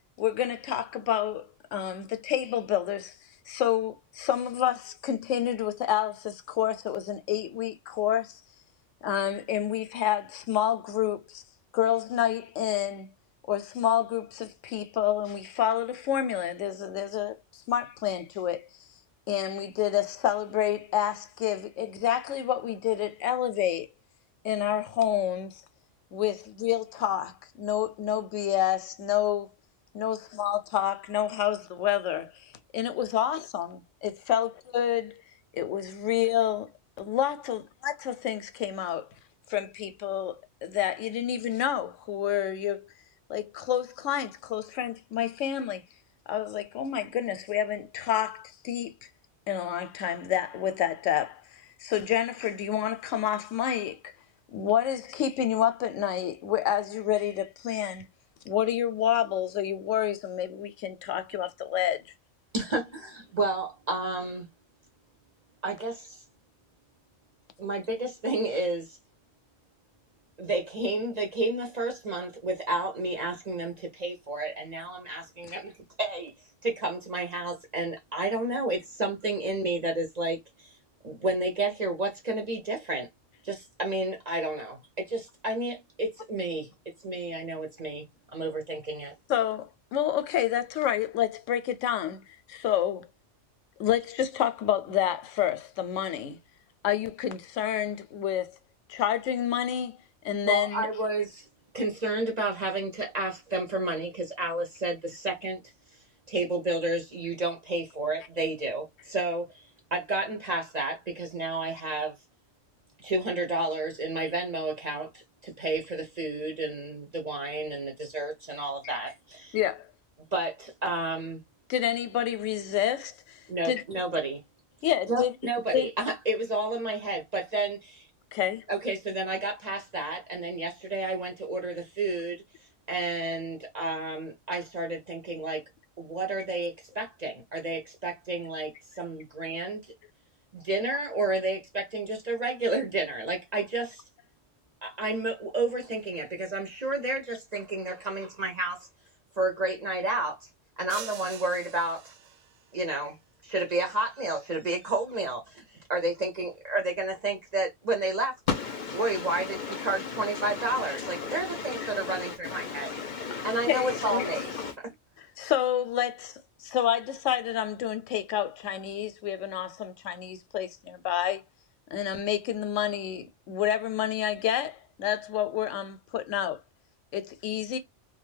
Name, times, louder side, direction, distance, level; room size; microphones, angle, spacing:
voice 1, 0.2-3.2 3.5-8.4 9.0-11.4 11.7-13.1 13.5-18.7 19.3-23.9 24.4-25.6 26.1-29.5 29.9-32.3 32.7-34.5 34.7-35.2 35.5-36.7 37.0-39.1 39.5-40.4 40.6-42.9 43.3-45.8 46.3-48.9 49.5-51.4 51.8-54.0 54.5-58.1 58.5-62.0 75.5-75.6 89.3-92.2 92.5-93.1 93.8-96.4 96.8-98.6 98.9-100.0 100.2-100.9 118.8-119.0 119.5-119.9 121.7-123.4 123.6-123.8 124.8-125.3 125.7-125.9 128.3-128.6 163.7-164.2 165.4-171.4 171.9-176.6 177.1-177.8, left 11 dB, 90° left, 0.9 m, -28 dB
voice 2, 62.5-64.5 65.6-66.1 67.6-69.0 70.4-75.7 76.0-76.3 76.6-80.4 81.0-83.1 83.4-86.7 87.0-88.0 88.3-89.1 100.4-101.4 101.7-105.6 106.3-109.5 109.9-112.1 113.0-119.6 120.3-121.4 123.5-124.4 125.1-128.0 128.7-132.4 132.9-135.6 136.0-139.8 140.5-144.0 144.8-148.9 149.4-150.4 150.8-152.1 152.7-153.2 153.4-155.6 155.9-158.3 159.0-162.9 163.4-164.5, right 2 dB, 40° right, 0.7 m, -31 dB
sound 1, 150.9-152.7, right 8 dB, 80° right, 0.9 m, -43 dB
voice 3, 158.5-164.8, left 5 dB, 55° left, 0.6 m, -35 dB
2.5 x 2.2 x 3.2 m
omnidirectional pair, 1.2 m